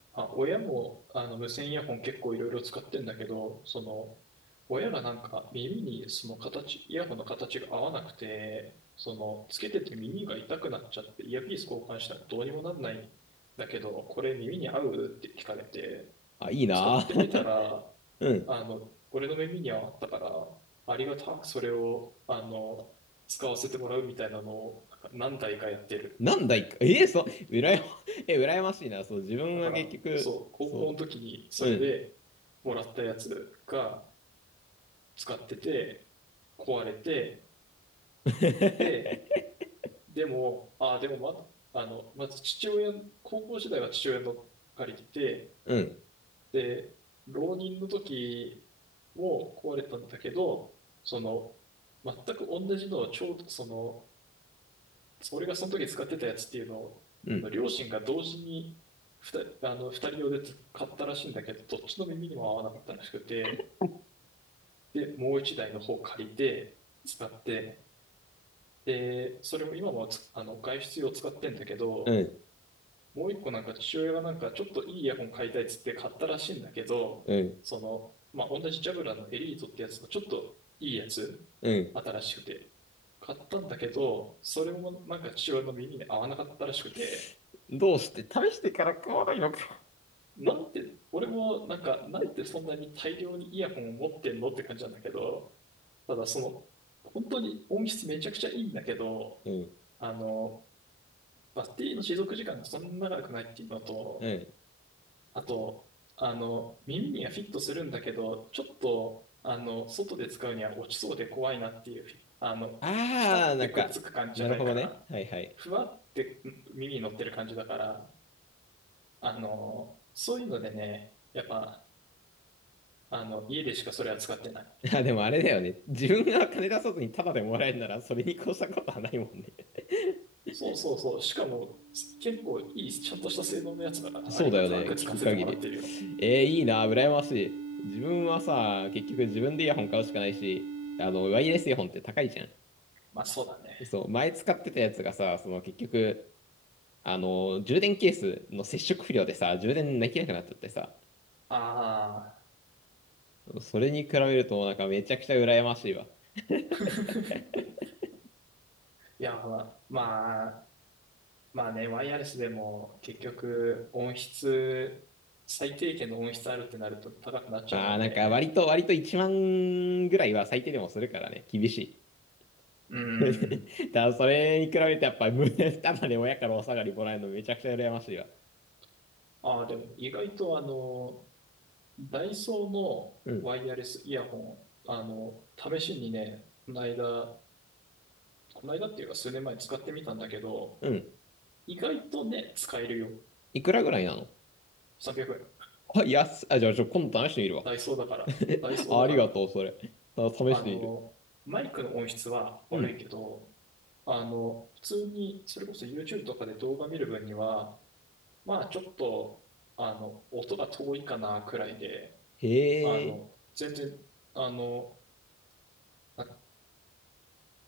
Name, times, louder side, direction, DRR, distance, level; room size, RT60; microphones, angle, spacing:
voice 1, 0.1-4.1 4.7-8.6 9.0-13.0 13.6-15.1 15.4-16.0 17.1-17.8 18.5-18.8 19.1-20.4 20.9-22.0 22.3-22.8 23.3-24.8 25.1-26.0 26.5-26.6 29.6-29.8 30.1-32.0 32.6-33.4 33.7-34.0 35.3-35.9 36.6-37.3 38.8-39.0 40.1-41.4 41.7-44.3 44.8-45.4 46.5-46.8 47.3-48.5 49.1-50.6 51.0-51.4 52.0-53.9 55.2-56.9 57.3-58.6 59.2-63.5 64.9-66.6 67.1-67.7 68.9-72.1 73.1-77.2 77.7-78.0 78.3-80.4 80.8-81.3 82.0-82.6 83.2-87.2 90.4-90.8 91.1-95.4 96.1-96.5 97.1-99.3 100.0-100.5 101.5-104.2 105.5-105.7 106.2-109.1 109.4-112.1 112.4-112.7 113.3-113.4 113.7-114.9 115.6-115.9 116.1-118.0 119.2-119.8 120.1-121.0 121.3-121.8 123.1-124.6 130.5-131.7 131.9-135.8 143.1-143.9 151.5-152.3 156.7-157.3 159.2-159.6 159.9-160.5 161.5-164.9 165.5-168.3 172.9-173.6 179.4-181.1 182.0-183.0 183.4-184.5 184.8-185.3 185.6-186.4 186.7-187.3 188.6-190.7 191.7-193.1 195.0-195.4 197.6-198.2 198.6-199.3 200.5-201.0 201.5-203.4 204.1-204.5 204.8-207.7 208.5-209.3 209.8-212.1 212.8-213.2 213.5-213.9 214.3-214.8 216.2-216.3, right 2 dB, 30° right, -5 dB, 4.8 m, -34 dB
voice 2, 16.4-17.4 18.2-18.5 26.2-30.3 30.7-30.8 31.6-31.8 38.2-39.4 45.7-45.9 57.2-57.4 72.1-72.3 77.3-77.5 81.6-81.9 87.7-89.8 99.5-99.7 104.2-104.4 112.8-113.9 114.4-115.5 124.8-129.4 129.9-130.2 134.3-134.9 135.2-135.6 135.9-137.5 137.8-140.6 141.0-142.5 143.9-146.2 147.0-150.9 153.5-156.0 156.5-156.6 167.7-171.9 173.2-173.4 173.7-178.2 183.3-183.4 190.8-191.0 193.5-194.3 195.9-197.6 198.3-199.7 200.2-200.8 202.7-202.9 212.4-213.2, left 2 dB, 35° left, 12 dB, 1.1 m, -28 dB
sound 1, 131.4-141.7, right 5 dB, 85° right, 0.6 m, -40 dB
24.5 x 13.0 x 3.2 m, 0.36 s
head